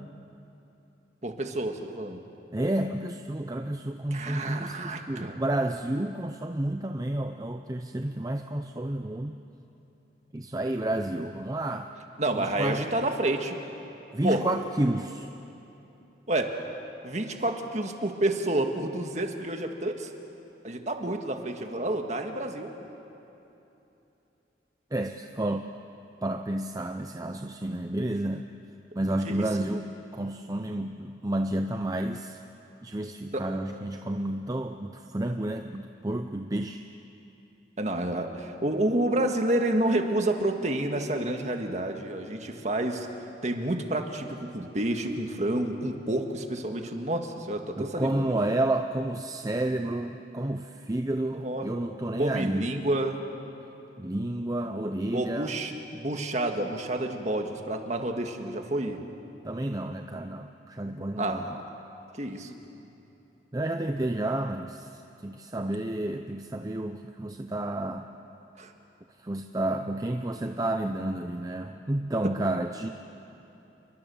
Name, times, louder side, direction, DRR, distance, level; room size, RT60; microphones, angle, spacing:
voice 1, 1.2-2.2 4.1-5.4 12.2-13.6 14.2-14.4 16.3-16.5 17.0-20.1 20.6-22.7 29.2-29.4 33.3-33.4 37.8-43.1 43.4-48.3 51.3-51.7 52.2-53.2 55.1-59.0 61.2-61.6 62.2-62.5 68.6-68.7, right 1 dB, 40° right, 4 dB, 1.8 m, -29 dB
voice 2, 2.5-9.4 10.3-11.9 12.4-12.8 14.1-15.3 24.9-25.7 26.2-28.5 29.0-32.4 32.8-36.8 47.8-52.7 54.0-55.5 59.4-61.6 63.5-64.9 65.2-68.1 69.2-72.9, right 1 dB, 20° right, 6 dB, 0.6 m, -30 dB
29.0 x 23.0 x 7.1 m, 3.0 s
head